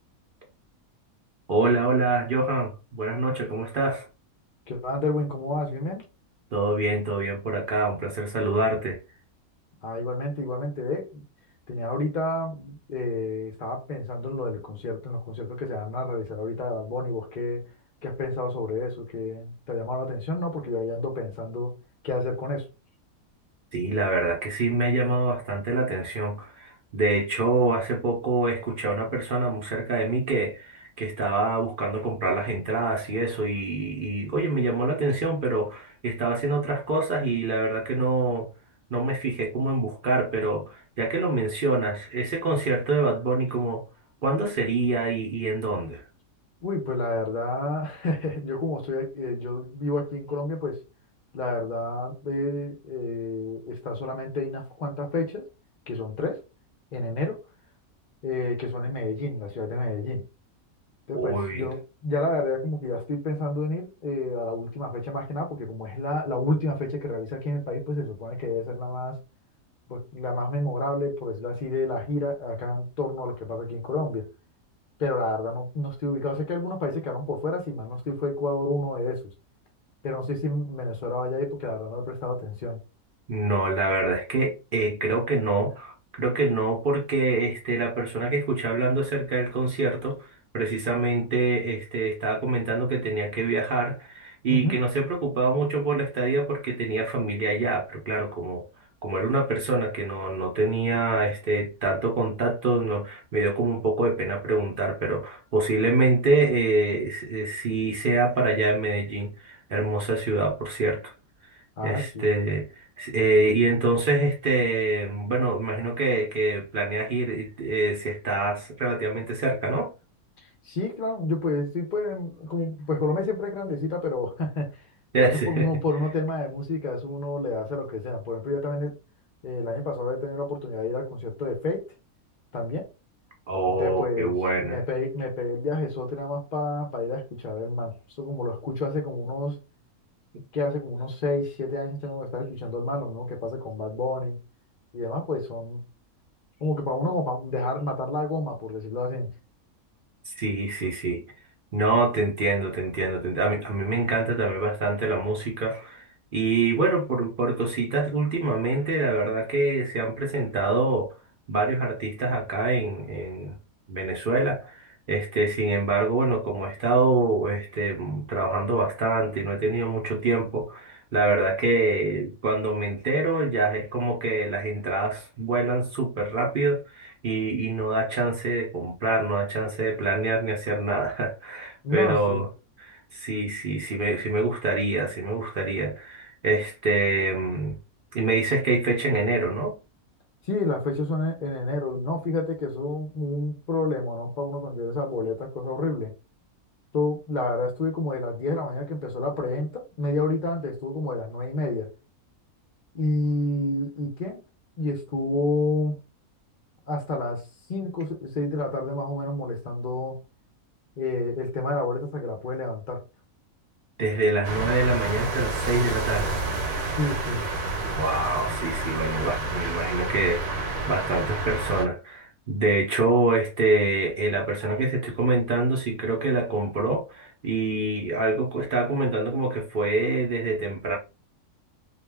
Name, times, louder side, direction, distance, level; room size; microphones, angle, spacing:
voice 1, 1.5-4.0 6.5-9.0 23.7-38.5 38.9-43.8 44.2-46.0 61.1-61.7 83.3-85.9 86.2-90.3 90.5-98.6 99.0-111.1 111.8-119.9 125.1-125.7 133.5-134.8 150.3-151.2 151.7-161.1 161.5-163.6 163.9-182.5 182.9-187.8 188.1-189.8 214.0-216.4 217.8-231.0, right 3 dB, 55° right, 0.6 m, -25 dB
voice 2, 4.7-6.0 9.8-11.2 11.7-17.7 18.0-21.8 22.0-22.7 46.6-50.8 51.3-55.5 55.9-56.4 56.9-57.4 58.2-60.2 61.1-69.2 69.9-74.3 75.0-79.2 80.0-82.8 94.5-94.8 111.8-112.3 120.4-124.8 125.1-129.0 129.4-131.9 132.5-132.9 133.8-139.6 140.5-144.4 144.9-145.8 146.6-149.3 181.8-182.4 190.4-196.1 196.9-201.9 202.9-204.4 204.8-206.0 206.9-207.4 207.7-210.2 211.0-213.0 216.8-217.4, left 2 dB, 55° left, 0.5 m, -29 dB
sound 1, 214.4-221.9, right 3 dB, 70° right, 1.1 m, -29 dB
2.4 x 2.1 x 3.3 m
omnidirectional pair, 1.5 m